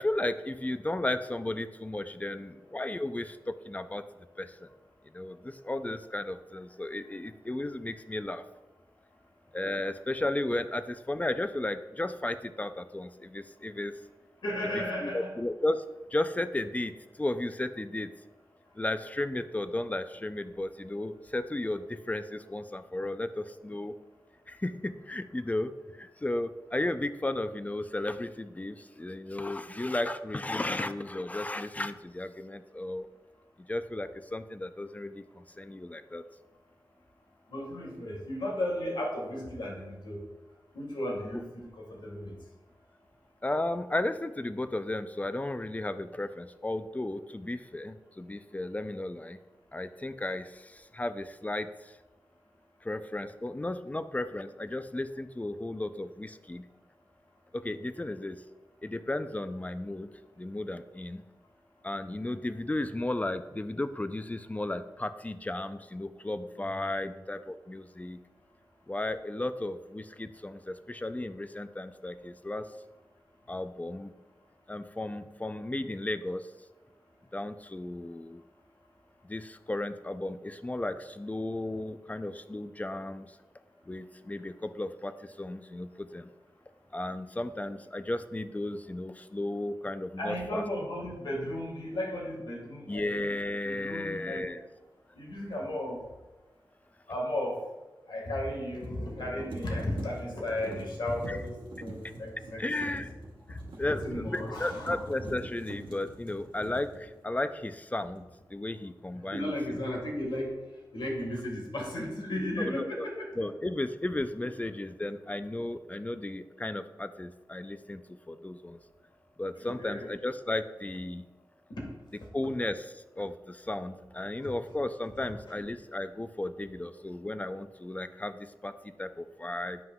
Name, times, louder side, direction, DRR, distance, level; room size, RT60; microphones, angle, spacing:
voice 1, 0.0-4.0 4.4-4.7 5.1-8.4 9.5-13.9 14.7-15.8 16.1-16.9 17.2-18.1 18.8-23.9 24.5-25.7 26.0-33.1 33.7-36.2 43.4-49.4 49.7-51.7 52.8-56.6 57.5-58.4 58.8-60.1 60.4-61.2 61.8-68.2 68.9-72.7 73.5-74.1 74.7-76.5 77.3-78.4 79.2-83.3 83.9-86.3 86.9-90.6 92.9-94.6 101.3-101.4 102.6-103.1 103.5-109.5 112.6-113.1 113.4-118.8 119.4-121.2 122.3-129.8, left 1 dB, 20° left, 11 dB, 0.4 m, -34 dB
voice 2, 14.4-15.4 37.5-40.2 40.7-42.3 58.0-58.1 66.6-67.2 90.2-93.1 93.6-94.5 95.2-96.0 97.1-97.6 98.1-103.0 103.5-105.0 109.3-110.5 110.9-113.5 119.6-120.1 121.7-121.8 124.4-124.5, left 1 dB, 75° left, -1 dB, 1.6 m, -35 dB
sound 1, 95.5-95.7 98.8-99.2 99.5-107.7 108.0-108.4, right 2 dB, 85° right, 1.1 m, -46 dB
9.3 x 5.6 x 2.3 m, 1.1 s
cardioid pair, 55°, 8 cm